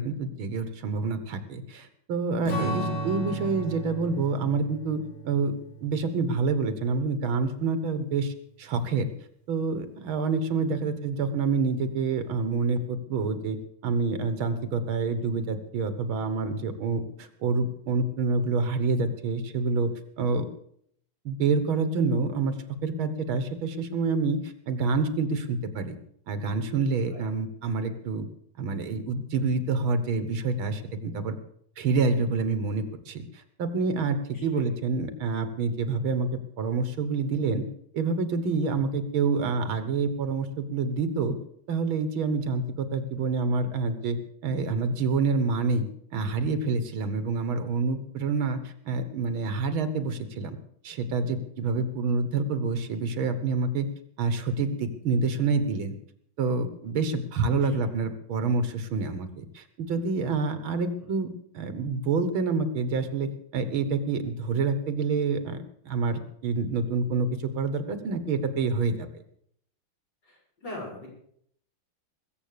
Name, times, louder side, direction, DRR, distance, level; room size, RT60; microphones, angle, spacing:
voice 1, 0.0-5.5 5.8-9.1 9.5-13.6 13.8-19.9 20.2-20.5 21.3-22.5 22.8-25.9 26.3-28.3 28.6-31.4 31.8-36.3 36.6-37.6 37.9-41.4 41.7-44.2 44.4-45.9 46.1-50.6 50.8-53.9 54.2-56.0 56.4-67.3 67.6-69.1, right 4 dB, 75° right, 11 dB, 2.2 m, -27 dB
Strum, 2.5-7.1, right 2 dB, 90° left, 4.4 m, -35 dB
voice 2, 34.3-34.6 57.5-57.7 61.0-61.1 70.2-71.1, left 1 dB, 55° left, -3 dB, 7.4 m, -41 dB
20.5 x 8.3 x 6.8 m, 0.67 s
omnidirectional pair, 2.3 m